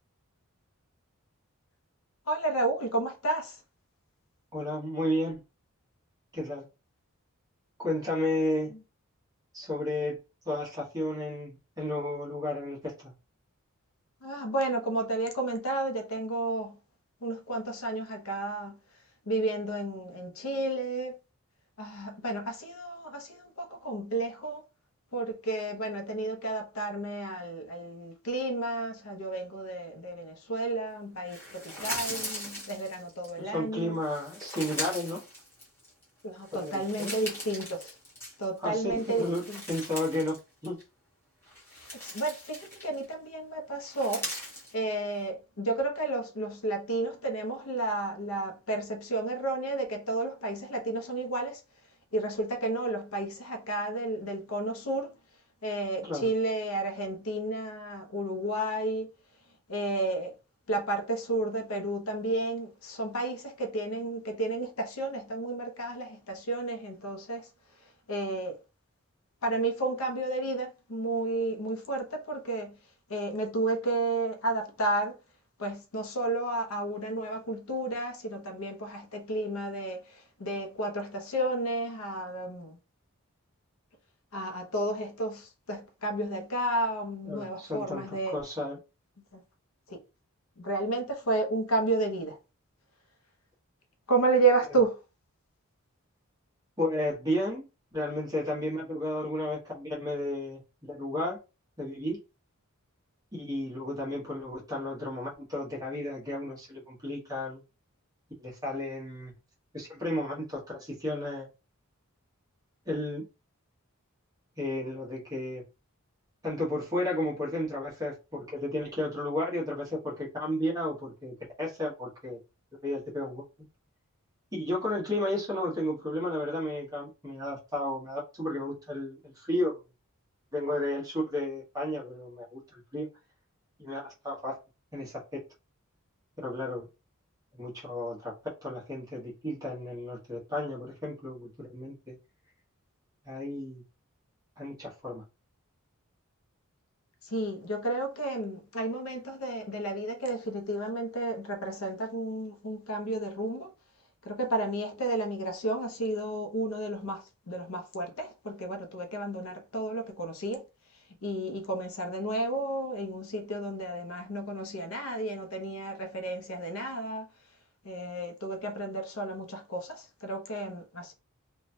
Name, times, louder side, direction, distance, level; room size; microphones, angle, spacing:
voice 1, 2.3-3.6 14.2-16.8 17.2-18.8 19.3-21.1 21.8-24.6 25.1-34.0 36.2-37.9 38.4-39.6 41.7-44.3 44.7-51.6 52.1-55.1 55.6-59.1 59.7-60.3 60.7-67.5 68.1-68.6 69.4-72.8 73.1-75.1 75.6-82.8 84.3-88.4 89.3-89.4 89.9-90.0 90.6-92.4 94.1-95.0 147.2-153.7 154.2-160.6 161.2-167.3 167.8-171.1, right 2 dB, 75° left, 0.7 m, -32 dB
voice 2, 4.5-5.4 6.3-6.6 7.8-8.7 9.5-10.2 10.4-13.1 33.4-35.2 36.5-37.1 38.6-40.8 56.0-56.3 87.3-88.8 96.8-97.7 97.9-101.4 101.8-102.2 103.3-107.6 108.4-109.3 109.7-111.5 112.8-113.3 114.6-115.6 116.4-122.4 122.8-123.4 124.5-129.8 130.5-133.1 133.8-134.6 134.9-135.4 136.4-136.9 137.6-142.1 143.2-143.8 144.6-145.2, left 1 dB, 15° right, 1.2 m, -33 dB
sound 1, 31.3-33.3 34.0-36.0 36.4-38.6 38.9-40.4 40.6-40.8 41.4-43.1 43.8-44.7, equal, 10° left, 1.2 m, -39 dB
3.0 x 2.3 x 2.6 m
head